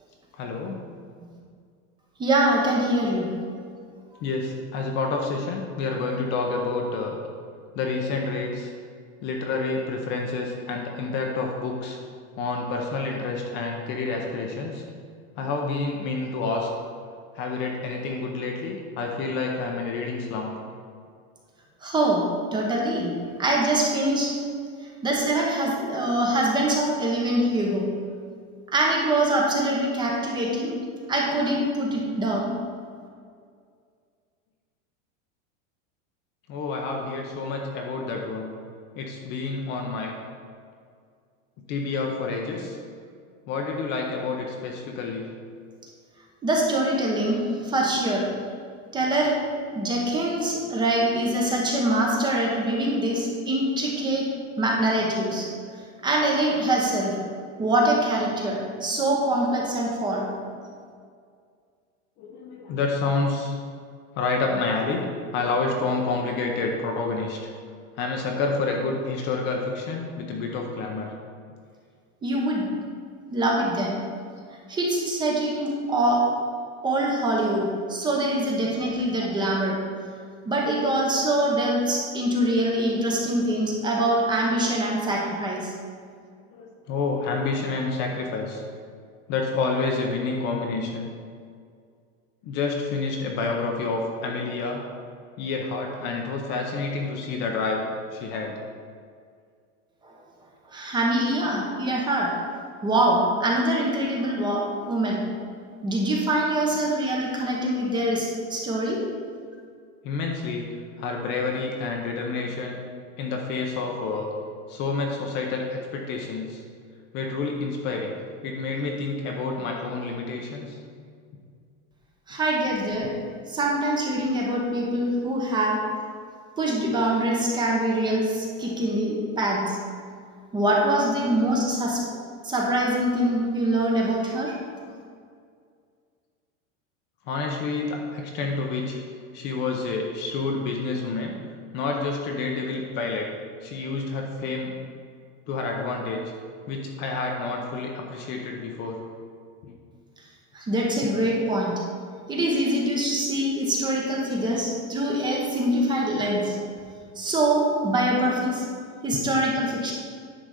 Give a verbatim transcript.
Hello. Yeah, I can hear you. Yes, as a part of session, we are going to talk about uh, the recent reads, literary preferences, and the impact of books on personal interest and career aspirations. I have been meaning to ask, have you read anything good lately? I feel like I'm in a reading slump. Oh, totally. I just finished The Seven Hus- uh, Husbands of Evelyn Hugo, and it was absolutely captivating. I couldn't put it down. Oh, I have heard so much about that one. It's been on my T B R for ages. What did you like about it specifically? The storytelling, for sure. Taylor Jenkins Reid is a, such a master at weaving these intricate ma- narratives. And Ellen herself, what a character, so complex and flawed. That sounds right up my alley. I love a strong, complicated protagonist. I am a sucker for a good historical fiction with a bit of glamour. You would love it then. It's set in all, old Hollywood, so there is a definitely that glamour. But it also delves into really interesting themes about ambition and sacrifice. Oh, ambition and sacrifice. That's always a winning combination. Just finished a biography of Amelia Earhart, and it was fascinating to see the drive she had. Amelia Earhart. Wow, another incredible wo- woman. Did you find yourself really connecting with their s- story? Immensely, her bravery and determination in the face of uh, so much societal expectations were truly inspiring. It made me think about my own limitations. I get that. Sometimes reading about people who have pushed boundaries can be real kick in the pants. What was the most sus- surprising thing you learned about her? Honestly, the extent to which she was a shrewd businesswoman, not just a daredevil pilot, she used her fame to her advantage, which I had not fully appreciated before. That's a great point. It is easy to see historical figures through a simplified lens. So, biographies, historical fiction.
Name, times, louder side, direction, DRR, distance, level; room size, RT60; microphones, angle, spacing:
voice 1, 0.3-0.8 4.2-7.2 7.7-8.7 9.2-12.0 12.4-14.8 15.4-16.7 17.3-20.5 36.5-38.5 39.0-40.1 41.7-42.8 43.5-45.3 62.2-63.5 64.2-65.0 65.3-67.4 68.0-71.1 78.9-79.0 86.5-88.6 89.3-91.1 92.4-94.8 95.4-97.8 98.1-98.6 110.0-110.7 111.0-112.8 113.2-114.3 114.7-116.6 117.1-118.1 118.4-120.8 134.8-134.9 137.3-139.0 139.3-141.3 141.7-143.3 143.6-144.8 145.5-146.2 146.7-149.0 149.6-149.7, left 4 dB, 30° left, 1 dB, 0.7 m, -28 dB
voice 2, 2.2-3.3 21.8-23.1 23.4-24.3 25.0-27.9 28.7-30.7 31.1-32.5 46.4-48.3 48.9-49.3 49.7-54.3 54.6-55.5 56.0-57.2 57.6-60.3 72.2-72.7 73.3-74.0 74.7-76.3 76.8-79.8 80.4-85.7 100.7-102.3 102.8-105.2 105.8-109.0 122.3-123.1 123.5-125.8 126.6-129.8 130.5-132.0 132.4-134.6 150.5-151.8 152.3-156.6 157.2-158.7 159.0-159.9, right 1 dB, 10° right, -2 dB, 0.9 m, -24 dB
9.9 x 4.0 x 6.3 m, 2.2 s
supercardioid pair, 170°, 37 cm